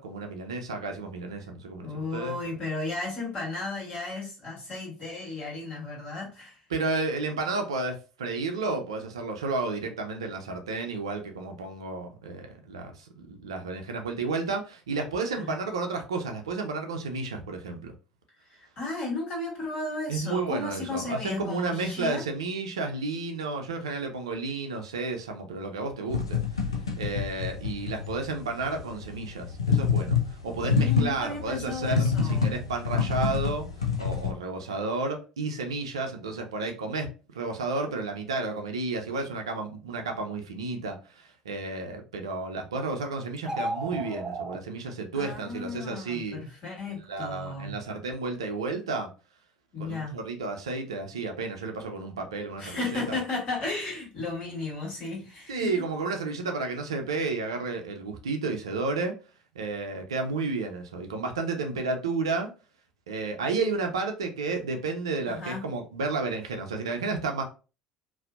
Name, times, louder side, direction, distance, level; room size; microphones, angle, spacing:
voice 1, 0.0-2.3 6.7-17.9 20.1-26.4 27.0-33.7 34.0-37.1 37.3-46.4 47.1-49.1 49.8-53.2 55.5-59.1 59.6-62.5 63.1-67.4, right 3 dB, 80° right, 0.4 m, -32 dB
voice 2, 1.8-6.6 15.3-15.6 18.4-22.2 30.7-32.7 45.1-47.8 49.7-50.2 52.6-55.9 65.3-65.7, left 3 dB, 50° left, 1.4 m, -34 dB
Small Creature Scamper on Tile, 26.1-34.3, left 6 dB, 85° left, 0.3 m, -27 dB
sound 1, 43.4-44.6, right 2 dB, 20° right, 0.5 m, -33 dB
2.5 x 2.1 x 2.3 m
figure-of-eight pair, 65°, 3 cm